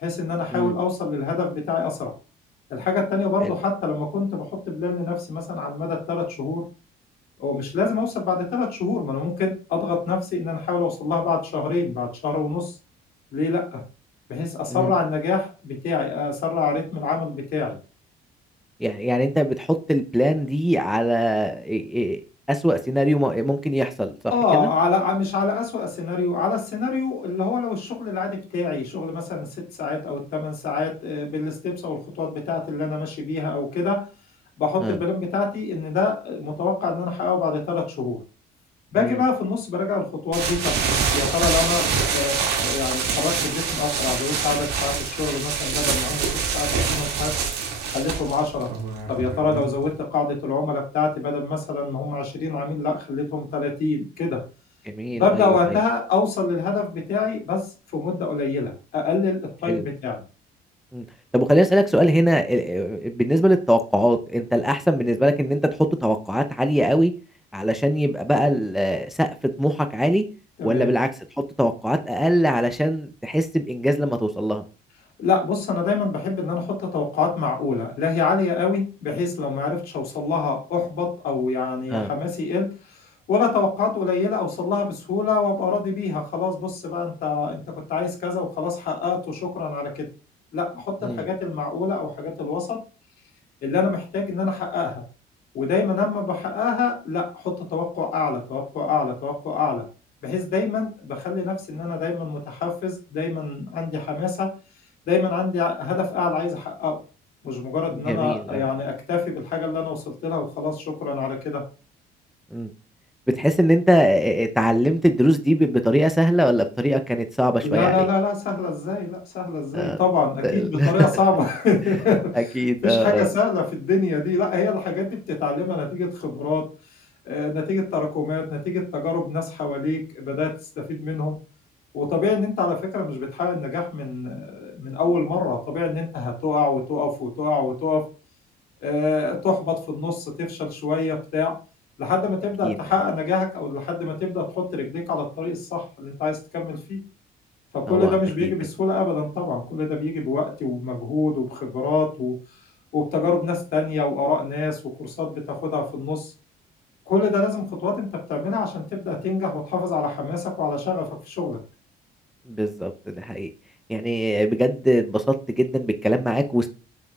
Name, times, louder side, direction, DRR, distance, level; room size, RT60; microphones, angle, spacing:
voice 1, 0.0-2.1 2.7-6.6 7.4-12.7 13.3-13.8 14.3-17.8 24.3-29.5 29.8-34.1 34.6-38.2 38.9-40.8 41.1-47.4 47.9-48.7 49.1-54.4 55.1-57.7 57.9-60.2 70.6-70.9 75.2-82.7 83.3-87.6 87.9-90.1 90.5-92.8 93.6-95.0 95.5-99.9 100.2-104.5 105.0-107.0 107.4-111.6 117.6-122.4 122.8-126.7 127.2-131.4 131.9-138.0 138.8-141.6 142.0-147.0 147.7-152.4 152.9-156.3 157.1-161.6, left 4 dB, 65° left, 0 dB, 2.5 m, -25 dB
voice 2, 18.8-22.2 22.5-24.2 24.5-24.7 34.8-35.0 39.0-39.2 54.8-55.8 59.7-59.8 60.9-61.0 61.3-67.1 67.5-69.3 69.6-70.2 70.6-71.1 71.4-74.6 81.9-82.1 91.0-91.2 108.1-108.7 112.5-112.7 113.3-118.1 119.7-120.0 120.4-121.1 122.3-123.3 142.6-142.8 147.9-148.2 148.4-148.5 162.5-163.5 163.9-166.7, equal, ahead, 7 dB, 0.5 m, -21 dB
sound 1, 40.3-49.9, right 6 dB, 80° right, 2.1 m, -25 dB
7.2 x 6.1 x 2.3 m, 0.34 s
cardioid pair, 110°, 17 cm